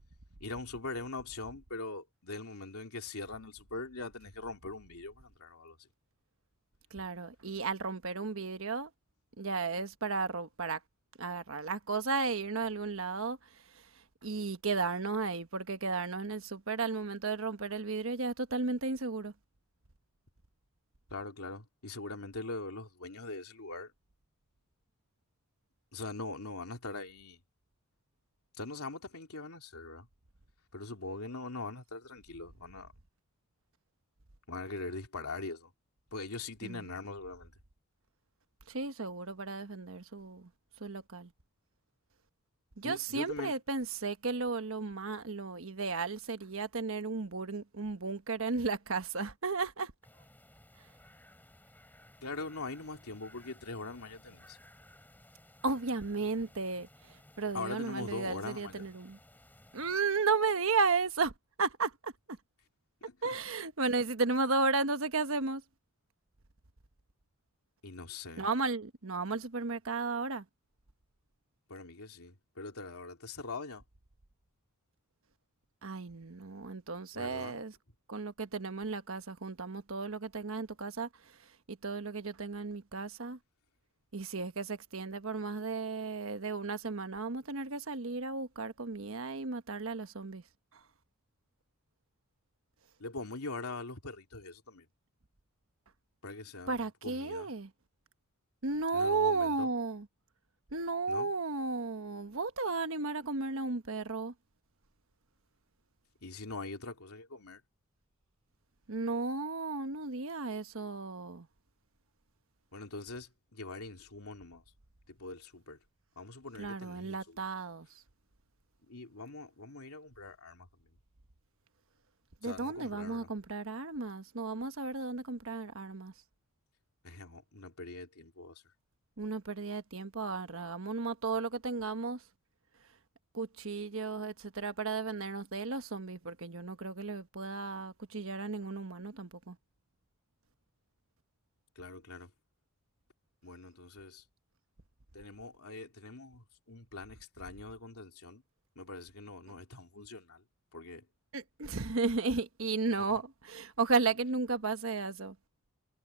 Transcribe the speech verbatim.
Ir a un súper es una opción, pero desde el momento en que cierran el súper ya tenés que romper un vidrio para entrar o algo así. Claro, y al romper un vidrio ya es para, ro- para agarrar las cosas e irnos a algún lado y quedarnos ahí, porque quedarnos en el súper al momento de romper el vidrio ya es totalmente inseguro. Claro, claro. Y seguramente lo- los dueños de ese lugar, o sea, no, no van a estar ahí. O sea, no sabemos también qué van a hacer, ¿verdad? Pero supongo que no, no van a estar tranquilos, van a, van a querer disparar y eso. Porque ellos sí Mm. tienen armas seguramente. Sí, seguro para defender su, su local. Yo Y yo también, siempre pensé que lo, lo más, lo ideal sería tener un bur- un búnker en la casa. claro, no hay nomás tiempo porque tres horas más ya tenés. Obviamente. Pero Ahora digo, nomás tenemos lo dos ideal horas sería más ya. tener un... Mm, no me digas eso. Bueno, y si tenemos dos horas, no sé qué hacemos. Y no No sé, vamos al, no vamos al supermercado ahora. para mí que sí. Pero te- ahora está cerrado ya, Ay, no. ¿verdad? Entonces, con lo que tenemos en la casa, juntamos todo lo que tengas en tu casa y todo lo que yo tenga en mi casa. Y si es que se extiende por más de, de una semana, vamos a tener que salir a buscar comida y matarle a los zombies. Le podemos llevar a los perritos y eso también. Para que ¿Para sean comida qué? en algún momento, No, ¿no? no. ¿Vos te vas a animar a comerle a un perro? Y si no hay otra cosa que comer, No, no digas eso. bueno, entonces llevar insumos nomás, tipo del súper. Vamos a suponer que Claro, tenés insumos. enlatados. Y vamos, vamos a ir a comprar armas también. O ¿De sea, no dónde comprar, vamos a ¿verdad? comprar armas? No vamos a saber de dónde comprar armas. Una pérdida de tiempo va a ser. Una pérdida de tiempo. Agarramos nomás todo lo que tengamos, cuchillos, etcétera, para defendernos de los zombies, porque yo no creo que le pueda cuchillar a ningún humano tampoco. Claro, claro. Bueno, entonces tenemos, eh, tenemos un plan extraño de contención. Me parece que no, no es tan funcional. Porque Y no, ojalá que nunca pase eso.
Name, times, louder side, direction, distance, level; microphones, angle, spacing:
voice 1, 0.4-5.8 21.1-23.9 25.9-27.4 28.6-30.1 30.7-32.9 34.5-35.7 36.1-37.5 42.8-43.5 52.2-54.6 57.5-58.9 63.0-63.3 67.8-68.4 71.7-73.8 77.1-77.6 93.0-94.8 96.2-97.5 98.9-99.7 101.1-101.3 106.2-107.6 112.7-114.6 115.1-115.8 116.2-117.4 118.9-120.7 122.4-123.3 127.0-128.6 141.7-142.3 143.4-144.2 145.1-148.4 148.7-150.4 150.7-151.0 153.0-153.1, left 3 dB, 90° left, 3.1 m, -42 dB
voice 2, 6.9-8.9 9.4-10.8 11.2-13.4 14.2-19.3 36.6-36.9 38.7-40.5 40.8-41.3 42.8-49.9 55.6-56.9 57.4-59.2 59.7-61.3 61.6-62.4 63.2-65.6 68.4-70.4 75.8-77.7 78.1-81.1 81.7-83.4 84.1-90.4 96.7-97.7 98.6-100.1 100.7-104.3 108.9-111.5 116.6-117.9 122.4-126.1 129.2-132.2 133.3-139.6 151.3-155.4, right 4 dB, 70° right, 1.2 m, -34 dB
Lagoon evening wind in trees crows, 50.0-59.9, left 1 dB, 10° left, 3.0 m, -59 dB
head